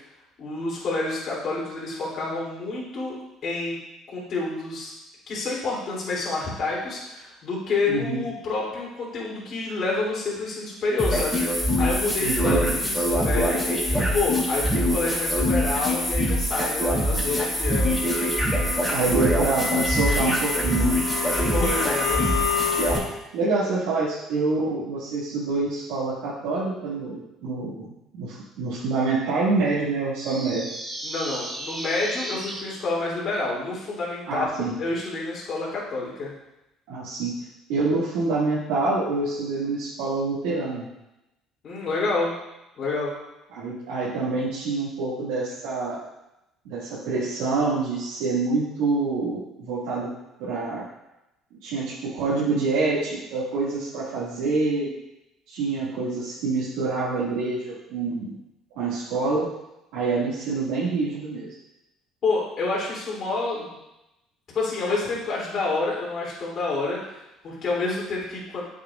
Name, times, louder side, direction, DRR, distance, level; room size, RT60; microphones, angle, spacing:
voice 1, 0.4-3.2 3.4-3.8 4.1-4.9 5.3-18.1 21.3-22.2 31.0-34.5 34.8-36.3 41.6-42.3 42.8-43.1 62.2-63.7 64.5-68.6, left 3 dB, 50° left, -6 dB, 2.8 m, -28 dB
voice 2, 7.9-8.2 12.2-12.8 18.9-21.0 23.3-30.7 34.3-34.8 36.9-37.4 37.7-40.9 43.5-46.0 46.7-50.9 51.6-54.9 55.5-58.4 58.7-59.5 59.9-61.5, right 3 dB, 90° right, -10 dB, 1.9 m, -26 dB
sound 1, 11.0-23.0, left 1 dB, ahead, 2.6 m, -23 dB
sound 2, 30.2-32.6, right 1 dB, 20° right, 1.3 m, -34 dB
8.9 x 6.5 x 2.4 m, 0.91 s
cardioid pair, 100°, 0 cm